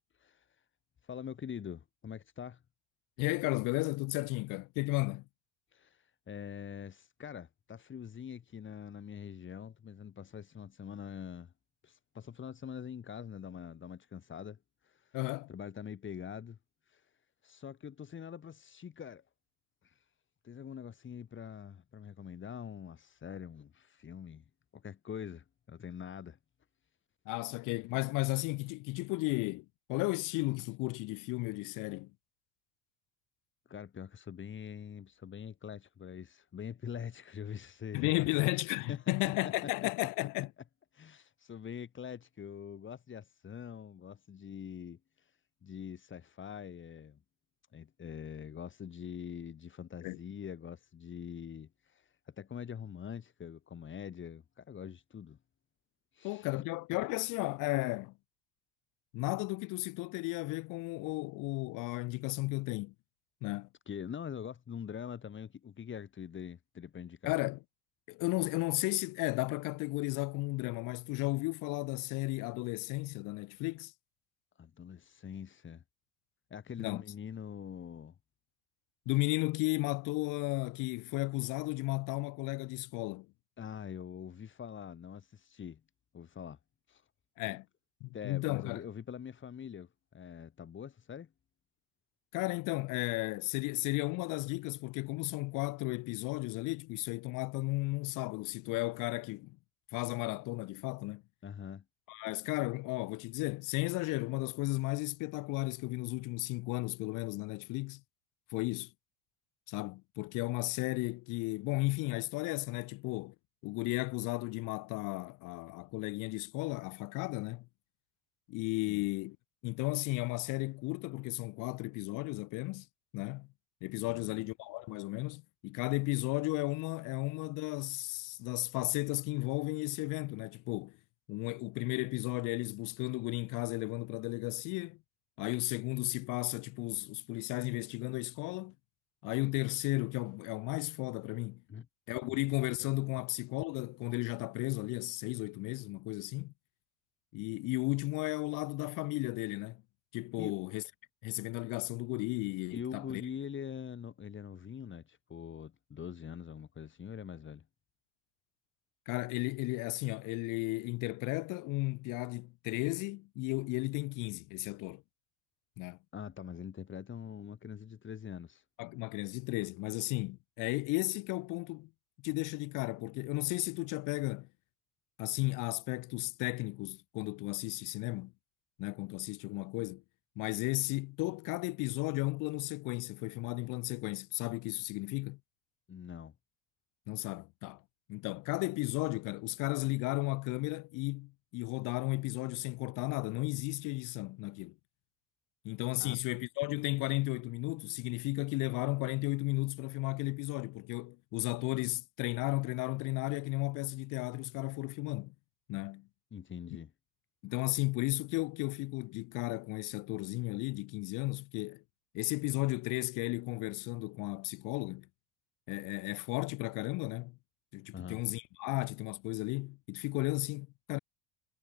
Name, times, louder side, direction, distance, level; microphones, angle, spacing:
voice 1, 1.0-2.6 5.7-11.5 11.8-15.2 15.5-16.6 16.9-17.1 17.4-19.2 19.8-20.1 20.4-24.4 24.7-26.4 33.7-38.3 38.9-39.5 40.2-40.3 40.9-47.2 47.7-55.4 56.1-56.5 63.9-67.3 74.6-75.8 76.5-78.2 83.6-85.8 86.1-86.6 86.9-87.1 87.5-87.6 88.1-91.3 101.4-101.8 118.9-119.0 124.1-124.5 141.7-141.9 150.4-150.6 152.7-157.7 166.1-168.6 185.9-186.3 196.0-196.2 206.3-206.9 217.9-218.2, left 8 dB, 35° left, 5.2 m, -44 dB
voice 2, 3.2-5.2 15.1-15.5 27.3-32.1 37.9-40.5 50.0-50.2 56.2-58.1 59.1-62.9 63.4-63.7 67.3-67.6 68.1-73.9 76.8-77.0 79.1-83.3 87.4-87.6 88.0-88.8 92.3-99.6 99.9-101.2 102.1-108.0 108.5-108.9 109.7-113.3 113.6-117.7 118.5-119.4 119.6-122.9 123.1-123.5 123.8-130.9 131.3-135.0 135.4-138.7 139.2-141.6 142.1-146.5 147.3-149.8 150.1-150.8 151.2-153.2 159.1-165.0 165.8-166.0 168.8-171.9 172.2-174.5 175.2-178.3 178.8-180.0 180.4-185.4 187.1-187.8 188.1-194.7 195.6-205.3 205.7-206.1 207.4-211.8 212.1-215.1 215.7-217.4 217.7-221.0, left 23 dB, 65° left, 2.7 m, -34 dB
supercardioid pair, 95°, 34 cm